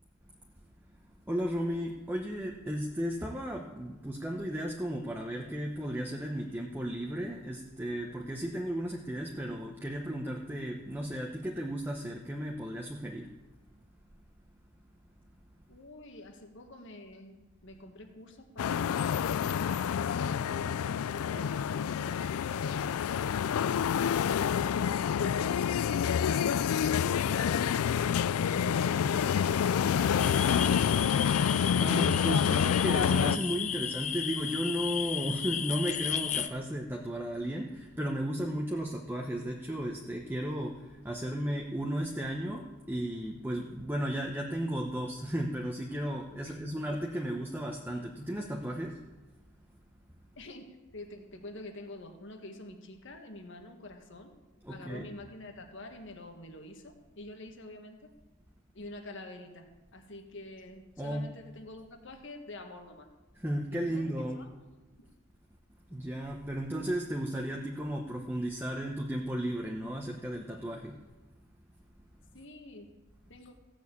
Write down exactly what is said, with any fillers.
Hola Romy, oye, este, estaba buscando ideas como para ver qué podría hacer en mi tiempo libre, este, porque sí tengo algunas actividades, pero quería preguntarte, no sé, ¿a ti qué te gusta hacer? ¿Qué me podrías sugerir? Uy, hace poco me, me compré cursos para aprender guitarra. Pues fíjate que me parece muy interesante, digo, yo no, no me creo capaz de tatuar a alguien, pero me gustan mucho los tatuajes, de hecho, este, quiero hacerme uno este año y pues bueno, ya, ya tengo dos, pero sí quiero, es, es un arte que me gusta bastante. ¿Tú tienes tatuajes? Te, te- te cuento que tengo dos. Uno que hizo mi chica en mi mano, un corazón. Ok. Agarró mi máquina de tatuar y me lo, me lo hizo. Y yo le hice, obviamente. Y una calaverita. Así que solamente te Oh, tengo dos tatuajes de amor nomás. qué ¿Y tú? ¿Qué lindo. son? Ya, pero entonces te gustaría a ti como profundizar en tu tiempo libre, ¿no? Acerca del tatuaje. Sí, tengo.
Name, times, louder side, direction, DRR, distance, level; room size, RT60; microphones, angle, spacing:
voice 1, 1.3-13.3 31.4-49.0 54.6-55.1 61.0-61.2 63.4-64.4 65.9-71.0, equal, 10° right, 0 dB, 0.9 m, -34 dB
voice 2, 15.7-19.5 19.8-23.0 28.5-31.0 46.4-46.9 50.4-54.4 54.7-58.1 58.7-59.7 59.9-63.1 63.7-64.5 65.0-65.1 72.3-72.9 73.3-73.6, left 2 dB, 60° left, 4 dB, 1.7 m, -47 dB
sound 1, 18.6-33.4, left 8 dB, 80° left, 0.3 m, -28 dB
sound 2, 30.2-36.5, left 9 dB, 35° left, 0.6 m, -34 dB
15.5 x 6.4 x 8.3 m, 1.1 s
head